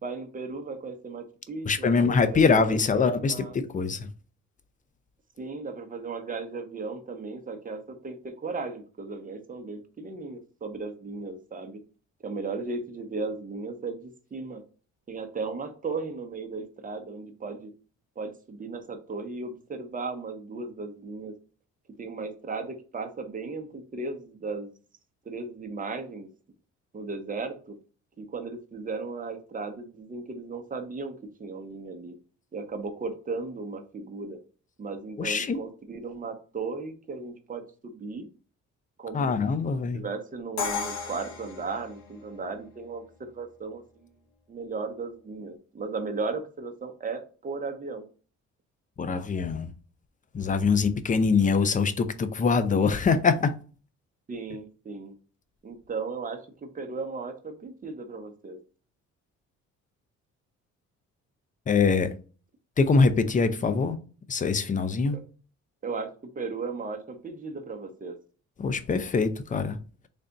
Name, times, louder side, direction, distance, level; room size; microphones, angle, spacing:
voice 1, 0.0-3.5 5.4-11.8 12.2-14.6 15.1-17.7 18.2-21.3 22.0-24.7 25.2-26.3 26.9-27.8 28.2-32.2 32.5-34.4 34.8-38.3 39.0-39.3 39.9-44.1 44.5-48.1 54.3-55.1 55.6-58.6 65.1-65.2 65.8-68.2, right 4 dB, 25° right, 0.8 m, -36 dB
voice 2, 1.7-4.1 35.2-35.6 39.1-40.0 49.0-49.7 50.3-53.5 61.7-62.1 62.8-64.0 64.3-65.2 68.6-69.8, left 4 dB, 25° left, 0.5 m, -24 dB
Crash cymbal, 40.6-42.5, left 5 dB, 70° left, 0.9 m, -34 dB
3.4 x 2.5 x 3.9 m
cardioid pair, 90°, 30 cm